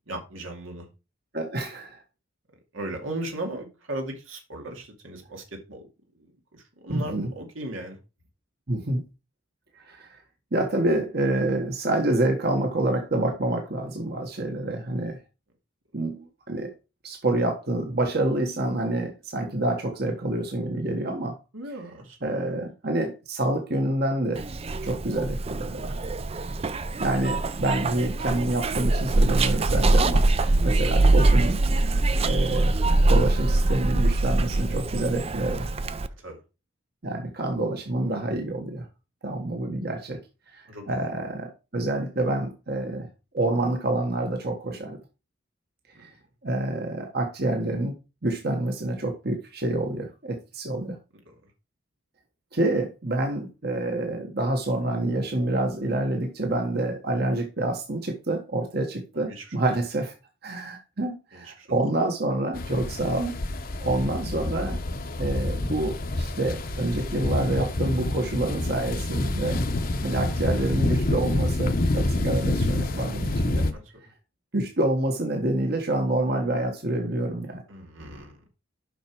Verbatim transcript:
Yapmayacağım bunu. Öyle. Onun dışında ama karadaki sporlar, işte, tenis, basketbol, koşu, Hı onlar hı. okay'im yani. Hı hı. Ya, tabii, eee, sadece zevk almak olarak da bakmamak lazım bazı şeylere. Hani, ımm, hani, sporu yaptığın başarılıysan, hani, sanki daha çok zevk alıyorsun gibi geliyor ama, Yo, aslında. eee, hani, sağlık yönünden de çok güzel etkileri var. Yani, ben, hani, kendim yaptığım için söylemiyorum sadece ama mesela koşunun, eee, dolaşım sisteminin güçlenmesini çok güzel etkileri var. Tabii. Yani, kan dolaşımın daha iyi oluyor. Tamam mı? Bu bir gerçek. Çok doğru. Eee, özellikle ben, eee, ormanlık alanlarda çok koşardım. Eee, akciğerlerin güçlenmesine çok büyük şeyi oluyor, etkisi oluyor. Doğru. Ki ben, eee, daha sonra, hani, yaşım biraz ilerledikçe bende alerjik bir astım çıktı, ortaya çıktı Geçmiş olsun. maalesef. Geçmiş olsun. Ondan sonra Çok sağ ol. Ondan sonra, eee, bu, işte, önceki yıllarda yaptığım bu koşuların sayesinde, hani, akciğerlerimin güçlü olması, tabii sigara da içmemek var bunun içinde. Ha, tabii. Güçlü olması nedeniyle şu an normal bir hayat sürebiliyorum yani. Hımm.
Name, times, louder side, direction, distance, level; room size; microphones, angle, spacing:
voice 1, 0.1-0.9 2.7-5.4 5.7-5.8 6.2-8.0 21.5-22.6 22.9-23.1 26.6-26.7 36.2-36.4 40.7-41.1 45.9-46.1 59.1-59.4 61.3-61.8 70.1-70.3 73.7-73.8 77.7-78.3, right 1 dB, 90° right, 2.3 m, -37 dB
voice 2, 1.3-2.0 6.9-7.3 8.7-9.0 9.7-10.2 10.5-15.2 15.9-16.7 17.0-21.4 22.2-24.4 24.8-25.9 27.0-30.3 30.6-31.6 32.2-32.7 33.1-35.7 37.0-38.9 39.2-40.2 40.5-43.1 43.3-45.0 46.4-47.9 48.2-51.0 52.5-60.1 60.4-63.4 63.8-64.8 65.2-69.6 70.0-73.6 74.5-77.6, right 1 dB, 55° right, 1.5 m, -27 dB
Zipper (clothing), 24.4-36.1, right 2 dB, 30° right, 0.5 m, -23 dB
sound 1, 62.5-73.7, left 1 dB, 45° left, 0.9 m, -27 dB
6.9 x 5.9 x 4.6 m
head